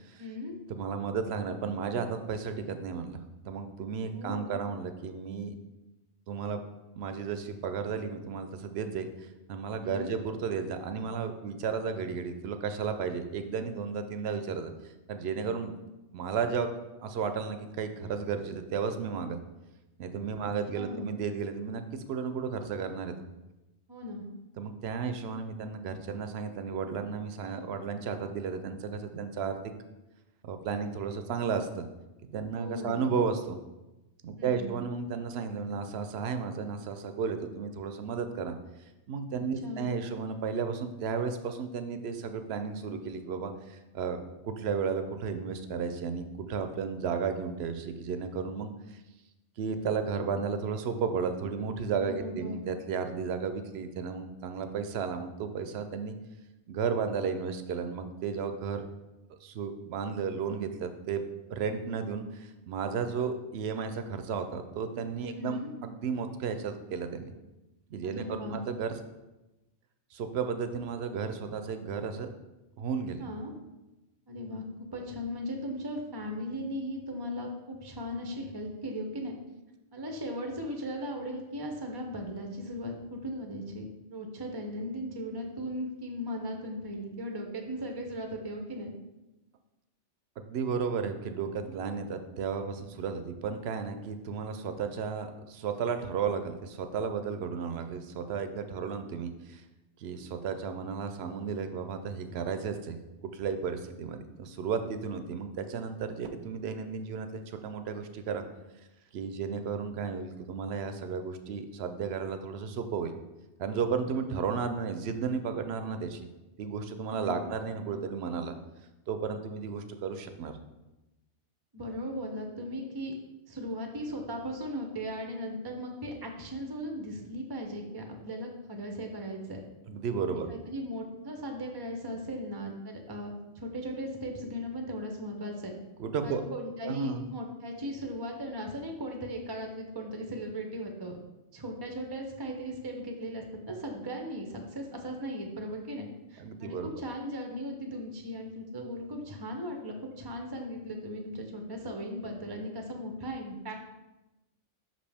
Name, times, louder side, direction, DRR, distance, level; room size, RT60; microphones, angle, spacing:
voice 1, 0.2-0.5 4.1-4.5 9.8-10.1 20.4-21.1 23.9-24.2 32.5-33.0 34.4-34.7 39.4-39.9 52.0-52.6 65.4-65.7 68.0-68.6 73.2-73.5 74.3-74.6 74.9-79.4 79.9-88.9 117.1-117.4 121.7-123.1 123.5-129.6 130.3-135.8 136.2-141.2 141.5-153.9, equal, 30° right, 3 dB, 0.5 m, -37 dB
voice 2, 0.7-5.5 6.3-6.6 6.9-14.7 15.1-15.7 16.1-16.7 17.0-19.4 20.0-23.2 24.6-29.6 30.4-31.9 32.3-33.6 34.2-38.5 39.1-44.2 44.4-49.0 49.6-56.1 56.7-58.8 59.4-61.2 61.5-67.3 67.9-68.9 70.1-72.3 72.8-73.2 90.4-99.6 100.0-103.0 103.3-108.4 109.1-113.1 113.6-116.3 116.6-118.5 119.1-120.6 129.9-130.5 136.0-136.4 136.8-137.2 146.4-146.9, right 6 dB, 70° right, 8 dB, 0.8 m, -33 dB
5.7 x 5.2 x 3.4 m, 1.0 s
omnidirectional pair, 1.2 m